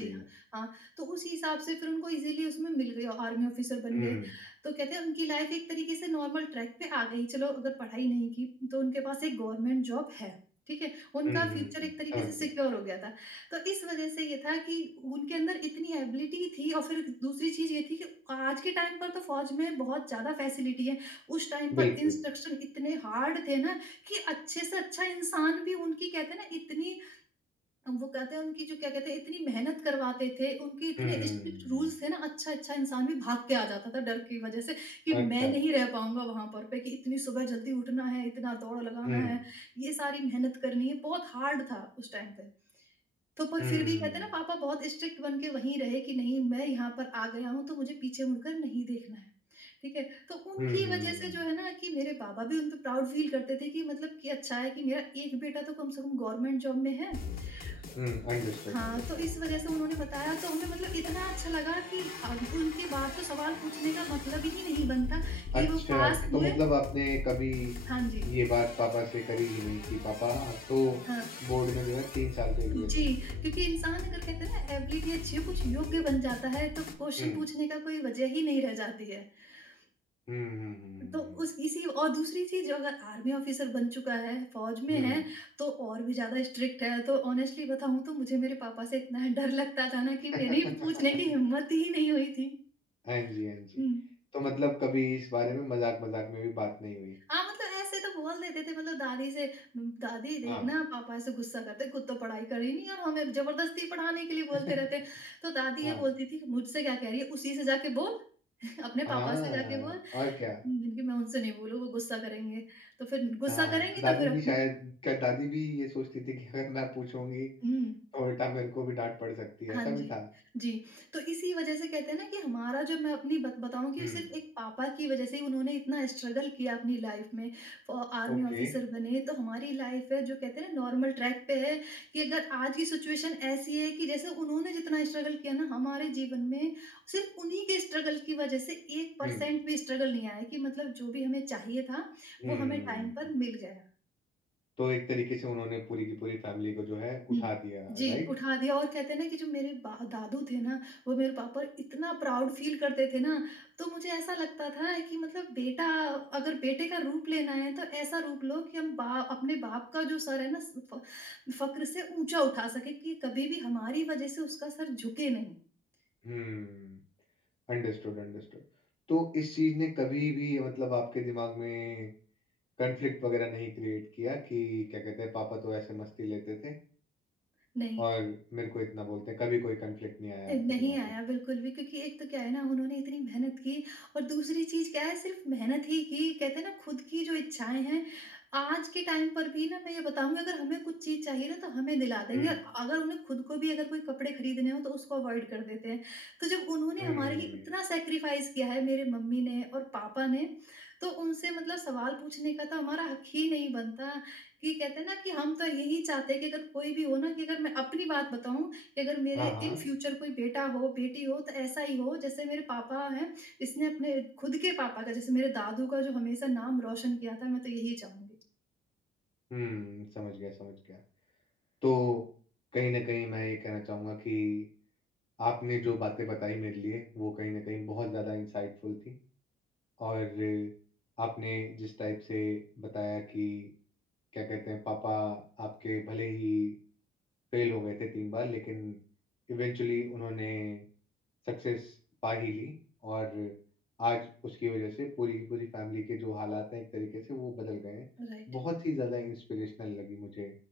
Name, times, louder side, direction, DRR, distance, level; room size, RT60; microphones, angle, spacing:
voice 1, 0.0-10.3 10.7-27.2 27.9-31.3 31.6-42.5 43.4-57.8 58.7-66.5 67.9-68.3 71.1-71.3 72.7-79.8 81.0-92.5 93.7-94.0 97.3-108.2 108.6-110.3 110.6-114.5 117.6-118.0 119.7-120.1 120.5-143.8 147.3-147.5 147.9-165.6 177.7-178.0 180.5-218.3 248.2-248.4, right 1 dB, 10° right, -1 dB, 2.6 m, -34 dB
voice 2, 3.9-4.3 11.2-11.7 12.1-12.5 21.7-22.1 31.0-31.9 35.1-35.8 39.0-39.3 43.6-44.2 50.6-51.4 57.9-59.2 65.5-67.7 68.2-71.0 71.4-73.0 77.2-77.4 80.3-81.2 84.9-85.2 93.0-93.7 94.3-97.1 100.4-100.7 105.8-106.0 109.1-110.6 113.5-117.5 118.1-120.3 124.0-124.2 128.3-128.7 139.2-139.4 142.4-143.1 144.8-148.2 166.2-167.0 167.7-168.4 169.1-172.1 172.8-176.8 178.0-181.0 192.3-192.5 197.0-197.6 209.3-209.8 219.5-221.0 221.8-222.3 222.7-224.7 225.4-229.1 230.0-230.7 231.2-233.7 234.3-236.7 237.5-239.0 239.5-240.8 241.4-241.9 242.2-242.7 243.0-243.5 244.0-248.0 248.5-250.5, left 3 dB, 25° left, -2 dB, 2.0 m, -34 dB
sound 1, 57.1-76.9, left 4 dB, 45° left, 1.4 m, -38 dB
11.0 x 5.2 x 2.3 m, 0.41 s
cardioid pair, 90°, 20 cm